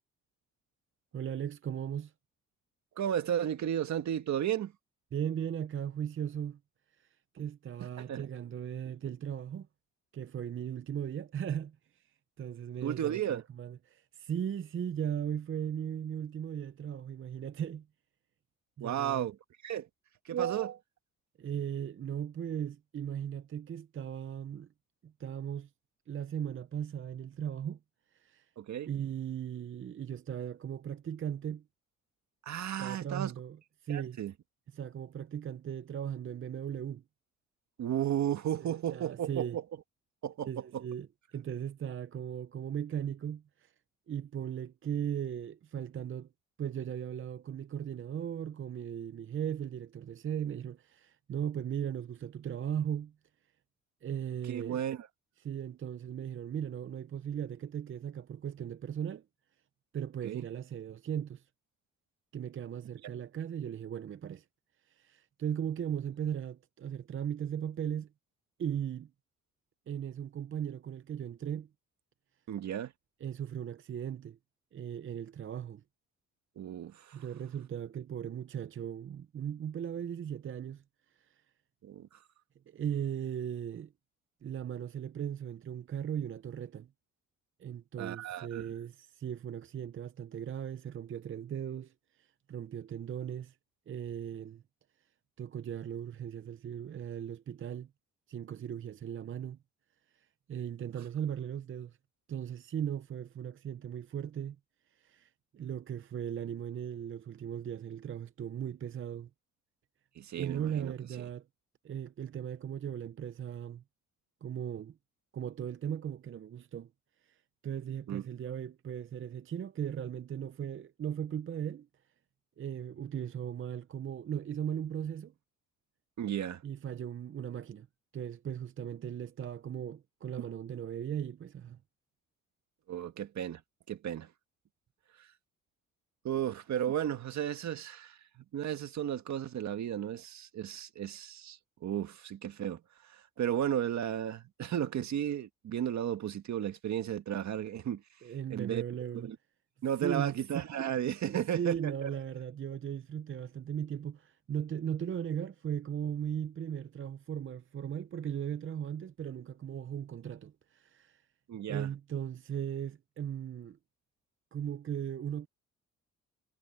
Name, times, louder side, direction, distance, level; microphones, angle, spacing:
voice 1, 1.1-2.1 5.1-6.6 7.0-9.7 10.1-12.0 12.4-17.9 18.8-19.3 21.4-24.7 25.0-25.7 26.1-27.8 28.1-28.5 28.8-31.6 32.8-34.2 34.7-37.0 38.6-39.6 40.4-41.1 41.3-43.7 44.1-46.3 46.6-53.1 54.0-54.8 55.4-59.2 59.9-61.5 62.3-64.5 64.9-68.1 68.6-69.1 69.9-71.7 73.2-74.4 74.7-75.8 77.1-80.8 81.2-81.4 82.7-83.9 84.4-86.9 87.6-93.6 93.9-94.6 95.4-97.9 98.3-99.6 100.1-102.0 102.3-104.6 104.9-109.3 110.3-111.5 111.8-113.8 114.4-115.0 115.3-116.9 117.2-117.4 117.6-121.9 122.6-125.3 126.6-127.9 128.1-131.8 148.2-149.3 150.0-150.3 151.2-161.2 161.7-163.8 164.5-165.5, right 9 dB, 40° right, 0.7 m, -37 dB
voice 2, 3.0-4.7 8.0-8.3 12.8-13.4 18.8-19.4 19.6-19.9 20.3-20.8 28.6-28.9 32.4-33.3 33.9-34.3 37.8-39.6 40.2-40.8 54.5-55.1 60.2-60.4 72.5-72.9 76.6-77.2 81.8-82.2 88.0-88.7 110.2-111.2 118.1-118.2 126.2-126.6 132.9-133.6 133.9-134.3 135.2-135.3 136.2-148.0 148.5-148.8 149.1-149.4 149.8-152.1 161.5-161.9, right 10 dB, 65° right, 1.8 m, -34 dB
cardioid pair, 90°, 30 cm